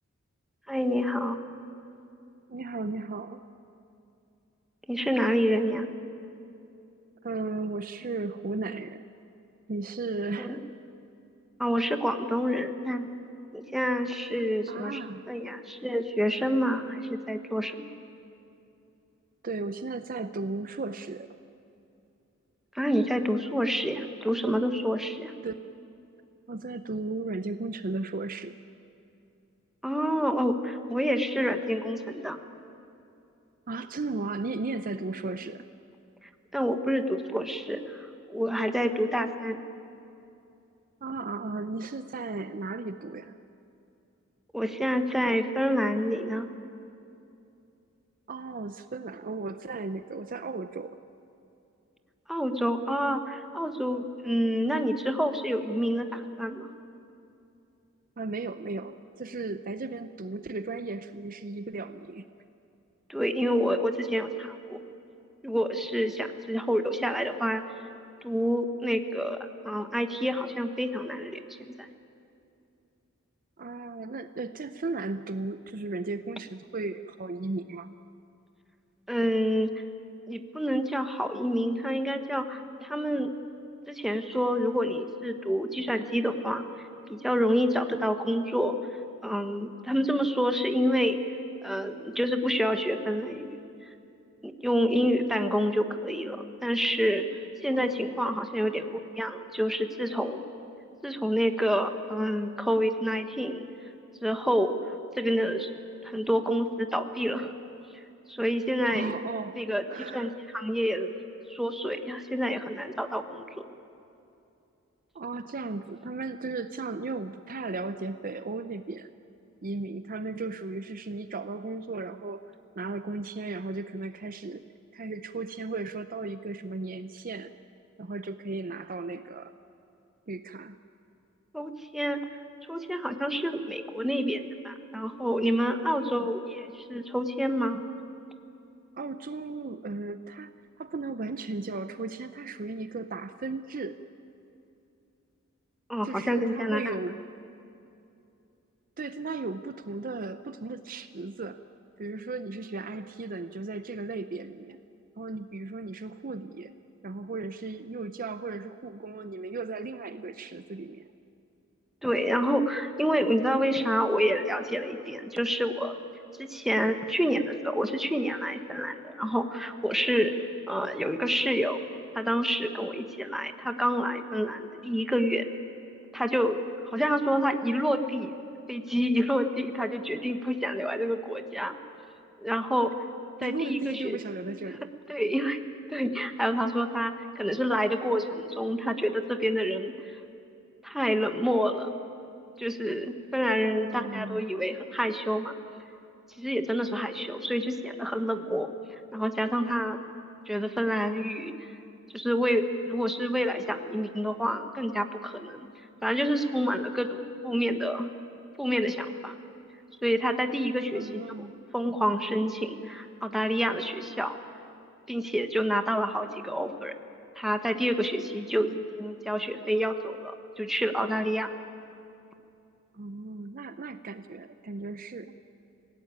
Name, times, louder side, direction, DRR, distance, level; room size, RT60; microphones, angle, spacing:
voice 1, 0.7-1.4 4.9-5.9 10.4-10.6 11.6-13.1 13.5-15.0 15.3-17.9 22.7-25.3 29.8-32.4 36.5-38.0 38.3-39.6 44.5-46.5 52.3-56.7 63.1-64.8 65.4-67.6 68.2-69.4 69.6-71.9 79.1-79.7 80.3-83.3 83.9-86.6 87.1-88.8 89.2-91.2 91.6-93.6 94.4-97.3 97.6-98.9 99.2-100.4 101.0-103.7 104.2-104.7 105.2-105.7 106.0-107.5 108.3-109.1 109.5-111.1 111.5-113.4 131.5-132.2 132.7-137.8 145.9-146.9 162.0-165.9 166.4-170.3 170.7-171.8 172.1-175.4 176.1-176.6 176.9-178.3 178.7-181.8 182.4-182.9 183.4-184.2 184.5-184.6 185.1-185.6 185.9-189.9 190.8-191.9 192.6-195.5 196.4-198.7 199.1-200.0 200.5-201.5 202.1-205.7 206.0-208.1 208.6-209.3 210.0-211.5 211.7-214.4 215.1-216.9 217.4-221.5, equal, ahead, 6 dB, 1.3 m, -28 dB
voice 2, 2.5-3.4 7.2-9.0 9.7-10.6 14.7-15.3 19.4-21.4 25.4-25.6 26.5-28.5 33.7-35.6 41.0-43.4 48.3-51.0 58.2-62.2 73.6-78.0 97.7-98.0 108.9-109.6 109.9-110.4 115.1-119.1 119.6-122.4 122.8-124.6 124.9-127.5 128.0-129.5 130.3-130.8 135.8-136.3 139.0-140.5 140.8-144.0 146.0-147.2 149.0-151.6 152.0-154.8 155.2-156.7 157.0-161.1 183.4-184.9 193.6-194.4 210.9-211.5 218.5-218.9 222.9-225.3, right 3 dB, 45° right, 11 dB, 0.6 m, -35 dB
25.5 x 17.5 x 9.5 m, 2.6 s
head